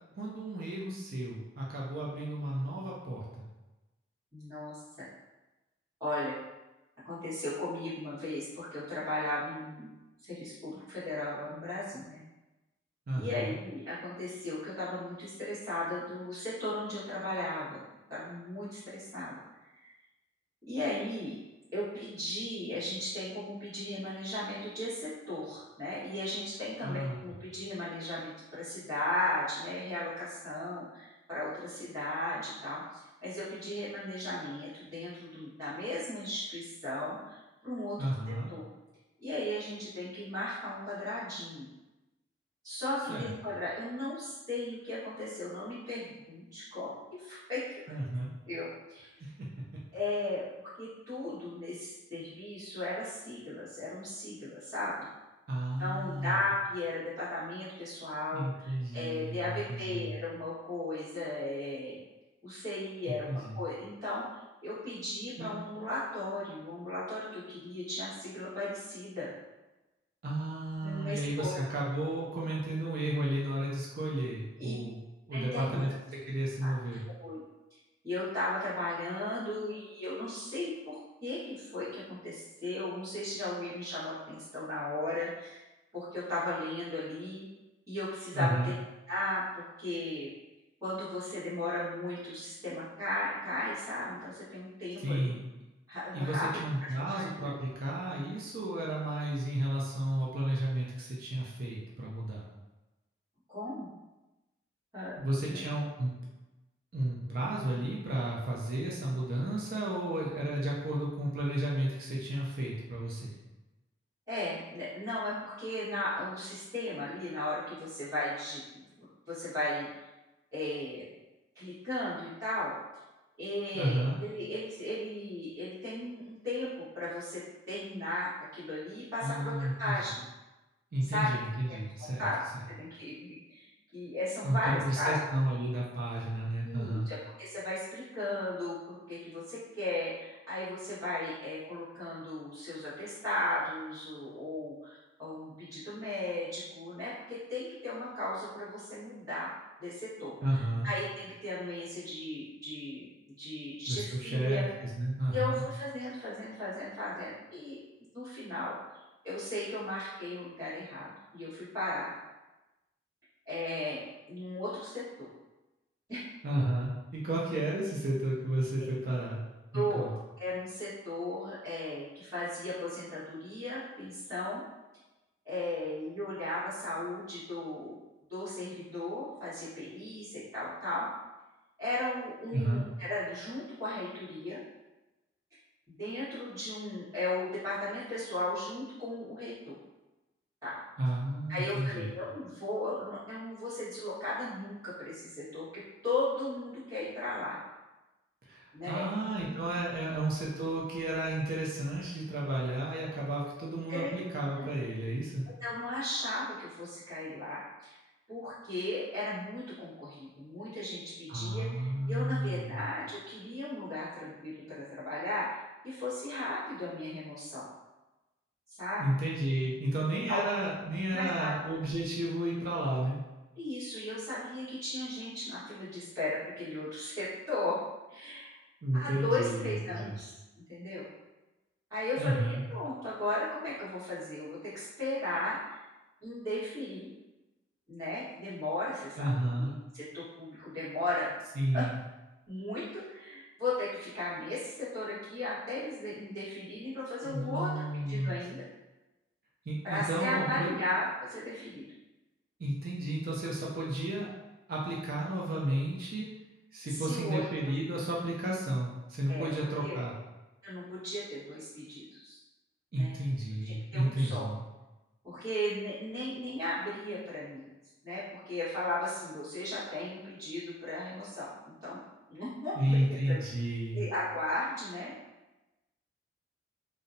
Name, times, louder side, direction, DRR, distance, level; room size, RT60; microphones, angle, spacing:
voice 1, 0.2-3.3 13.1-13.6 26.8-27.2 38.0-38.5 43.1-43.3 47.9-48.3 49.2-49.5 55.5-56.4 58.3-60.1 63.0-63.6 65.4-65.5 70.2-75.0 75.3-75.9 76.3-77.0 88.3-88.7 95.0-95.4 96.1-102.4 105.2-106.1 106.9-113.3 123.7-124.2 129.2-130.0 130.9-132.2 134.4-137.1 150.4-150.9 153.9-155.6 166.4-169.5 169.7-170.1 182.5-182.8 191.0-192.1 198.5-205.4 211.3-212.8 219.0-223.2 228.8-229.7 230.0-230.2 232.2-232.6 239.2-239.7 241.6-241.9 247.2-248.4 249.7-250.7 252.6-254.3 254.7-256.3 256.7-260.1 262.9-264.6 272.8-274.0, right 1 dB, 50° right, -4 dB, 0.4 m, -33 dB
voice 2, 4.3-4.8 6.0-6.3 7.0-12.2 13.1-17.8 18.1-19.4 19.8-19.9 20.6-21.4 21.7-38.0 38.3-38.7 39.2-41.7 42.6-47.9 48.5-49.1 49.9-50.4 50.8-55.1 55.8-62.0 62.4-64.2 64.6-69.3 70.8-71.5 74.6-74.7 75.3-75.9 76.6-76.7 77.2-77.4 78.0-85.6 85.9-87.5 87.9-88.7 89.1-90.3 90.8-95.3 95.9-96.6 97.1-97.5 103.5-103.9 104.9-105.2 105.5-105.6 114.3-120.1 120.5-121.0 121.5-122.7 123.4-127.4 127.7-130.2 131.0-131.4 131.7-132.4 132.7-133.7 133.9-135.2 136.6-149.5 149.8-153.1 153.4-154.7 155.3-157.8 158.1-158.7 159.2-162.1 163.5-165.3 166.1-166.2 169.7-174.6 175.4-178.0 178.3-181.1 181.8-184.6 185.9-189.8 190.6-190.8 191.5-195.6 196.0-197.6 198.7-199.1 199.4-199.6 203.9-204.1 204.5-204.7 205.6-208.0 208.3-215.6 215.8-217.6 218.7-219.1 220.3-220.4 221.1-221.5 223.6-227.7 228.1-228.6 228.9-230.3 230.7-231.1 231.9-235.8 236.2-237.1 237.9-241.3 241.7-241.8 242.5-248.7 249.8-251.8 256.9-257.4 259.3-259.5 259.8-260.0 260.6-262.4 262.9-263.1 263.6-264.5 265.2-267.7 268.0-272.0 272.3-273.4 273.9-275.1, left 1 dB, 20° right, -12 dB, 1.2 m, -36 dB
2.6 x 2.0 x 2.5 m, 1.0 s
head